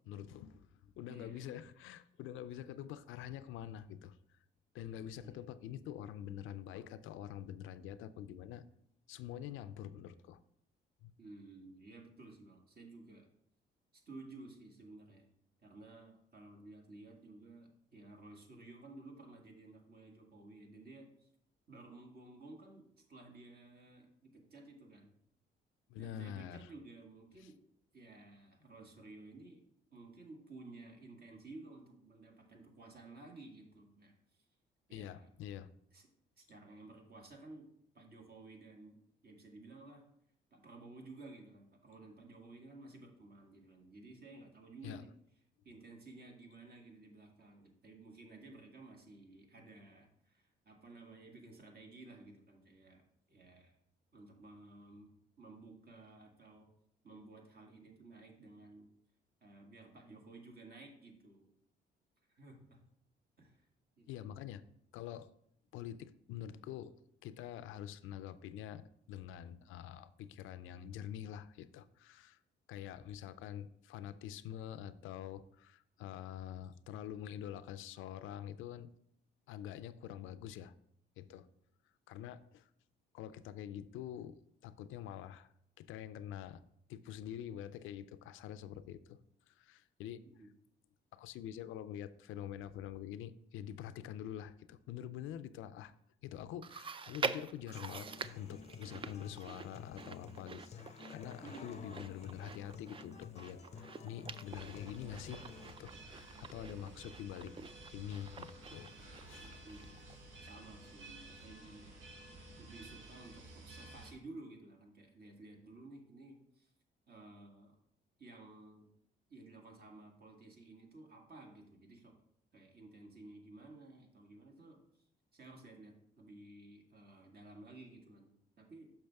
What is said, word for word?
menurutku. Udah nggak bisa, udah nggak bisa ketebak arahnya kemana gitu. Dan nggak bisa ketebak ini tuh orang beneran baik atau orang beneran jahat apa gimana. Semuanya nyampur menurutku. Hmm, iya betul sih bang. Saya juga setuju sih sebenarnya. Karena kalau dilihat-lihat juga, ya Roy Suryo kan dulu pernah jadi anak buah Jokowi ya. Dan dia baru menggonggong kan setelah dia dipecat itu kan. Dan saya pikir Benar. juga mungkin ya Roy Suryo ini mungkin punya intensi juga untuk mendapatkan kekuasaan lagi gitu. Nah, ya Iya, iya. se- secara yang berkuasa kan Pak Jokowi dan ya bisa dibilang lah Pak Prabowo juga gitu kan. Pak Prabowo dan Pak Jokowi ini kan masih berteman gitu kan. Jadi saya nggak tahu juga nih Ya, intensinya gimana gitu di belakang. Tapi mungkin aja mereka masih ada apa namanya bikin strategi lah gitu kan kayak ya untuk mem- membuka atau membuat hal ini tuh naik dengan eh, biar Pak Jokowi juga naik gitu. iya Itu. makanya kalau politik menurutku kita harus menanggapinya dengan uh, pikiran yang jernih lah gitu. Kayak misalkan fanatisme atau uh, terlalu mengidolakan seseorang itu kan agaknya kurang bagus ya gitu. Karena kalau kita kayak gitu takutnya malah kita yang kena tipu sendiri berarti kayak gitu kasarnya seperti itu. Jadi Mm-mm. aku sih biasanya kalau melihat fenomena-fenomena kayak gini ya diperhatikan dulu lah gitu, bener-bener ditelaah gitu. Aku aku jujur aku jarang banget untuk misalkan bersuara atau apa gitu, karena aku lebih bener-bener hati-hati gitu untuk melihat ini benar kayak gini gak sih gitu, atau ada maksud di balik ini gitu. Hmm, sama sih benar saya juga lebih suka untuk observasi dulu gitu lah kan kayak lihat-lihat dulu nih ini eh, yang yang dilakukan sama politisi ini tuh apa gitu jadi kok kayak intensinya gimana atau gimana tuh saya harus lihat-lihat lebih eh, dalam lagi gitu kan tapi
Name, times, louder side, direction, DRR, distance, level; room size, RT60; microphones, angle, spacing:
voice 1, 0.1-4.2 4.7-8.6 9.1-10.4 11.0-11.1 25.9-26.7 27.4-27.5 34.9-35.7 44.8-45.0 64.1-64.6 64.9-65.3 65.7-66.9 67.2-68.8 69.1-72.4 72.7-78.9 79.5-80.7 81.2-81.5 82.1-82.7 83.1-84.4 84.6-85.5 85.8-86.6 86.9-89.2 89.5-90.2 91.1-95.9 96.2-100.8 101.1-107.6 107.9-108.9 109.3-109.5, left 10 dB, 85° left, 14 dB, 0.4 m, -46 dB
voice 2, 1.0-1.6 5.2-5.4 11.2-13.3 13.9-15.2 15.6-21.3 21.7-25.1 26.0-27.6 27.9-29.6 29.9-34.1 34.9-35.3 35.9-36.1 36.4-37.7 37.9-39.0 39.2-40.0 40.5-45.1 45.6-53.7 54.1-55.1 55.4-56.7 57.0-58.9 59.4-61.5 62.3-62.8 63.4-63.6 64.0-64.4 69.5-69.6 90.2-90.5 101.4-102.0 106.5-107.1 109.4-109.9 110.4-112.0 112.6-116.7 117.1-117.7 118.2-118.9 119.3-122.2 122.5-125.0 125.3-128.9, right 2 dB, 50° right, 2 dB, 1.7 m, -54 dB
Chewing mastication, 96.6-110.2 110.5-110.6 111.4-111.5, right 5 dB, 25° right, 0.3 m, -46 dB
Human voice / Acoustic guitar, 97.7-105.7, left 6 dB, 35° left, 0.5 m, -52 dB
sound 1, 104.4-114.1, right 1 dB, 75° right, 1.7 m, -53 dB
6.5 x 5.9 x 3.4 m, 0.71 s
cardioid pair, 90°, 20 cm